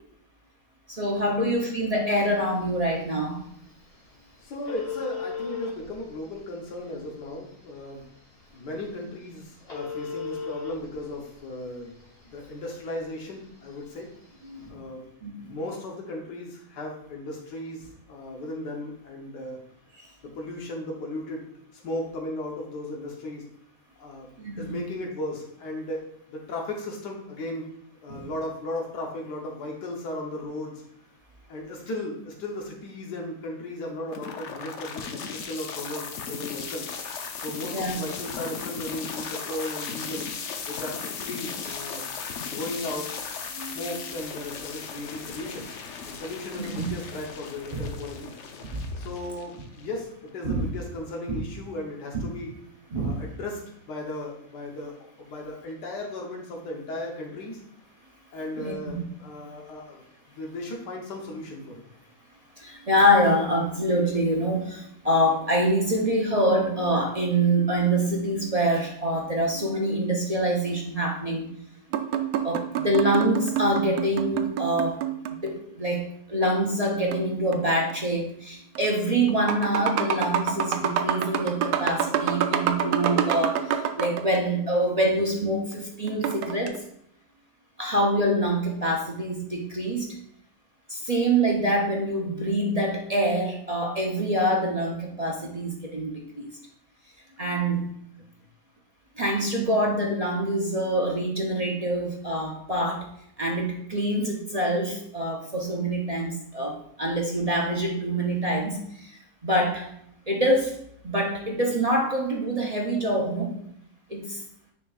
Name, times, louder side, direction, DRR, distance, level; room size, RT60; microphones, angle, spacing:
voice 1, 0.9-3.4 14.4-14.8 15.2-15.4 24.4-24.8 28.1-28.2 37.7-37.9 43.5-43.8 46.6-46.9 47.7-47.8 48.7-48.9 50.4-50.7 51.3-51.4 52.9-53.2 58.6-59.0 62.6-71.5 72.4-75.0 75.3-86.8 87.8-90.2 90.9-96.5 97.4-97.9 99.2-103.1 103.4-109.9 110.3-110.7 111.0-113.6 114.1-114.4, right 1 dB, 40° right, -1 dB, 0.5 m, -25 dB
Telephone, 2.2-14.7, left 5 dB, 35° left, 2.0 m, -40 dB
voice 2, 4.4-8.0 8.5-11.9 12.2-14.1 14.7-15.0 15.4-19.6 20.2-21.5 21.7-23.4 24.0-24.3 24.6-27.7 28.0-30.8 31.5-36.9 37.4-40.3 40.7-42.0 42.5-43.2 43.7-45.7 46.0-48.3 49.0-52.5 52.9-57.6 58.3-61.8 97.7-97.8, left 1 dB, 90° left, 0 dB, 1.6 m, -36 dB
sound 1, 34.1-50.1, left 6 dB, 60° left, 0.8 m, -37 dB
sound 2, 71.9-75.6 77.1-78.0 78.7-78.9 79.3-84.4 86.1-86.8, right 9 dB, 80° right, 1.1 m, -28 dB
9.7 x 4.4 x 2.4 m, 0.72 s
omnidirectional pair, 1.7 m